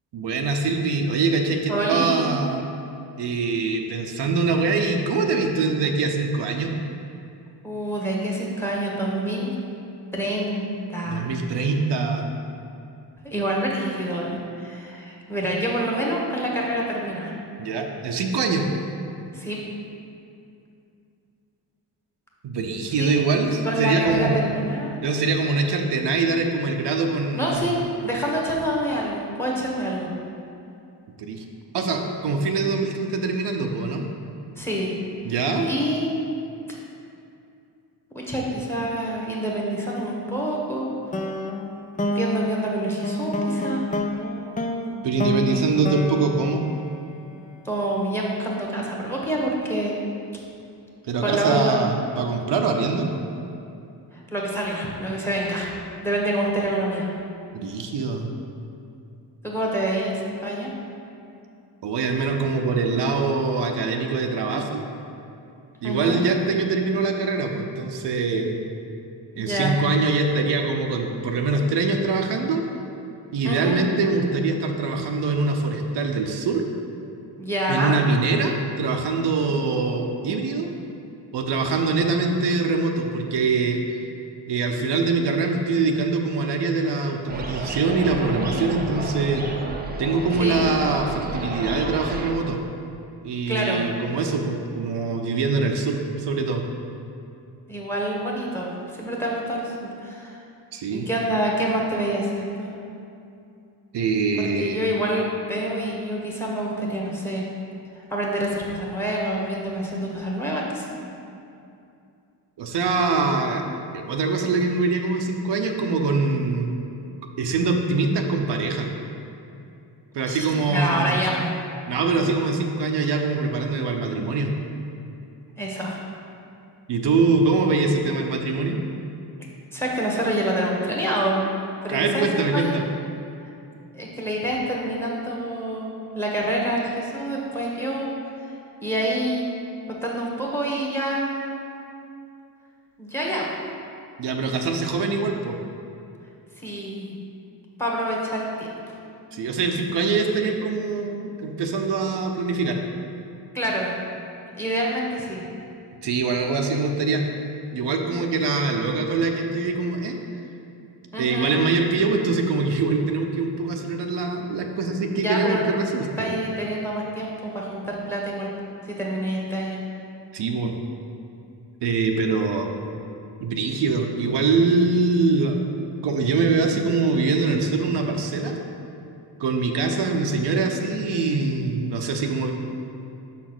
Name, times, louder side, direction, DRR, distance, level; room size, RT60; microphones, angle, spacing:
voice 1, 0.1-2.6 3.2-6.8 11.0-12.2 17.6-18.7 22.4-24.4 25.0-27.7 31.2-31.4 31.7-34.0 35.2-35.7 45.0-46.6 51.1-53.1 57.5-58.3 61.8-64.8 65.8-68.6 69.3-72.6 73.3-76.7 77.7-80.7 81.3-83.8 84.5-89.5 90.0-92.6 93.2-96.6 100.7-101.1 103.9-104.8 112.6-113.6 113.9-116.8 117.4-118.9 120.1-121.2 121.9-124.5 126.9-128.8 131.9-132.8 144.2-145.6 149.3-152.8 156.0-157.3 157.7-160.2 161.2-166.3 170.3-170.7 171.8-172.7 173.4-175.6 176.0-178.6 179.4-182.5, right 4 dB, 80° right, 3 dB, 0.7 m, -23 dB
voice 2, 1.7-2.3 7.6-9.5 10.1-11.3 13.2-17.3 19.3-19.6 23.0-23.2 23.6-24.9 27.3-27.8 28.0-30.1 34.6-35.0 35.6-36.1 38.1-40.9 42.0-43.8 47.6-50.0 51.2-51.9 54.1-55.7 56.0-57.1 59.4-60.7 65.8-66.2 69.3-69.7 73.4-73.8 77.4-77.9 79.5-79.6 90.4-90.6 93.5-93.9 97.7-99.7 100.0-100.4 100.9-102.7 104.4-107.4 108.0-111.0 120.2-121.5 125.6-126.0 129.7-131.5 131.8-132.3 132.5-132.8 133.9-138.1 138.8-139.5 140.0-141.5 143.0-143.5 146.6-147.1 147.8-148.7 153.5-153.9 154.6-155.4 161.1-161.5 165.2-165.6 166.2-168.5 168.8-169.8, right 1 dB, 5° left, -3 dB, 1.2 m, -27 dB
sound 1, 41.1-47.5, left 1 dB, 20° left, 0.4 m, -28 dB
sound 2, 87.3-92.3, right 2 dB, 25° right, 0.6 m, -32 dB
5.9 x 4.2 x 6.0 m, 2.6 s
wide cardioid pair, 105°, 41 cm